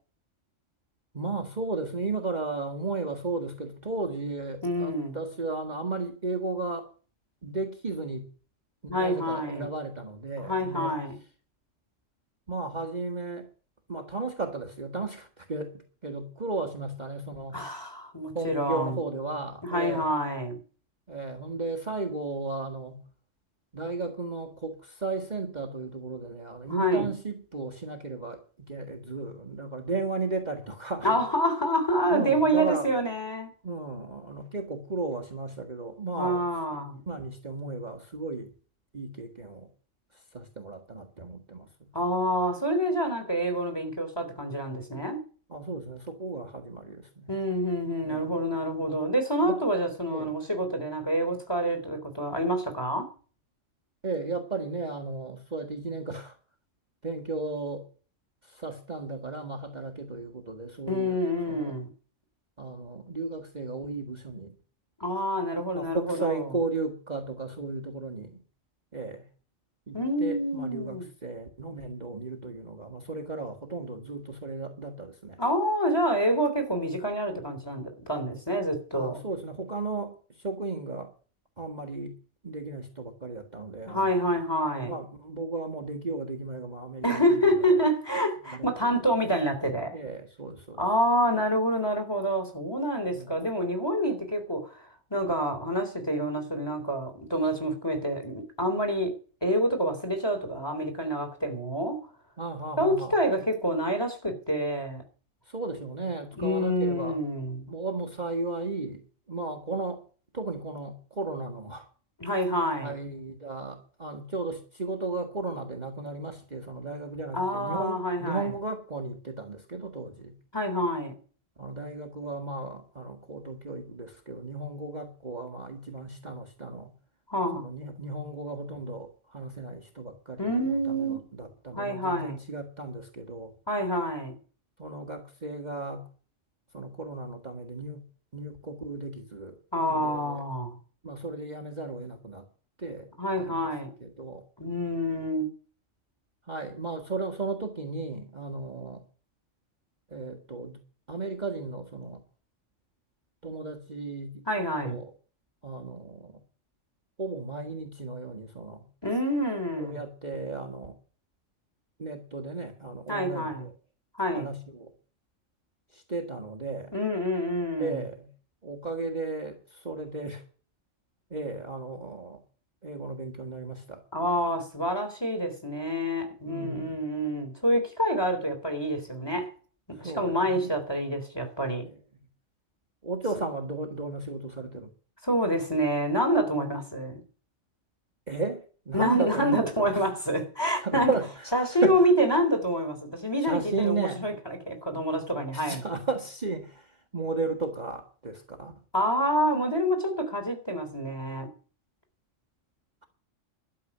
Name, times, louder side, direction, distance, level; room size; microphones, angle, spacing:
voice 1, 1.1-6.9 7.4-8.3 8.9-11.0 12.5-13.5 13.9-17.6 18.3-20.1 21.1-23.0 23.7-31.2 32.1-32.9 33.6-36.5 37.1-38.5 38.9-39.7 40.1-41.9 45.5-47.3 48.0-48.5 49.4-49.6 50.1-50.4 54.0-56.4 57.0-57.9 58.4-61.2 61.5-61.8 62.6-64.6 65.7-68.4 68.9-69.3 69.9-75.4 78.9-81.1 81.6-82.2 82.4-84.2 84.7-87.6 88.5-88.9 89.9-90.9 93.1-93.4 102.4-103.1 105.5-107.2 107.7-110.0 110.3-111.9 112.8-120.4 121.6-126.9 127.5-133.5 134.8-136.1 136.7-138.1 138.3-139.6 139.9-140.4 141.0-142.5 142.8-143.1 143.4-143.7 144.0-144.4 146.5-149.0 150.1-150.8 151.1-152.2 153.4-154.5 154.8-155.1 155.6-156.4 157.2-158.9 159.8-161.0 162.0-163.7 164.3-164.9 165.9-167.0 167.8-168.3 168.6-170.4 171.3-172.4 172.8-174.0 176.4-177.0 179.9-180.8 181.8-182.0 183.0-184.9 188.3-190.0 190.8-192.0 193.4-194.3 195.5-198.7, right 3 dB, 35° right, 1.9 m, -35 dB
voice 2, 4.6-5.2 8.9-9.7 10.5-11.2 17.5-19.0 19.6-20.6 26.7-27.1 31.0-33.5 36.2-37.0 41.9-45.2 47.3-53.1 60.9-61.9 65.0-66.5 69.9-71.1 75.4-79.2 83.9-85.0 87.0-90.0 90.8-94.8 95.1-99.1 99.4-102.0 102.8-105.0 106.4-107.7 112.2-112.9 117.3-118.5 120.5-121.1 127.3-127.6 130.4-131.2 131.7-132.4 133.7-134.4 139.7-140.7 143.2-143.9 144.6-145.5 154.5-155.0 159.0-160.0 163.1-163.7 164.2-164.5 166.9-168.0 174.1-179.5 179.9-181.9 185.2-187.2 188.9-191.1 191.5-194.3 194.7-195.8 198.9-201.5, equal, 20° left, 3.8 m, -27 dB
12.5 x 7.4 x 9.9 m
omnidirectional pair, 1.4 m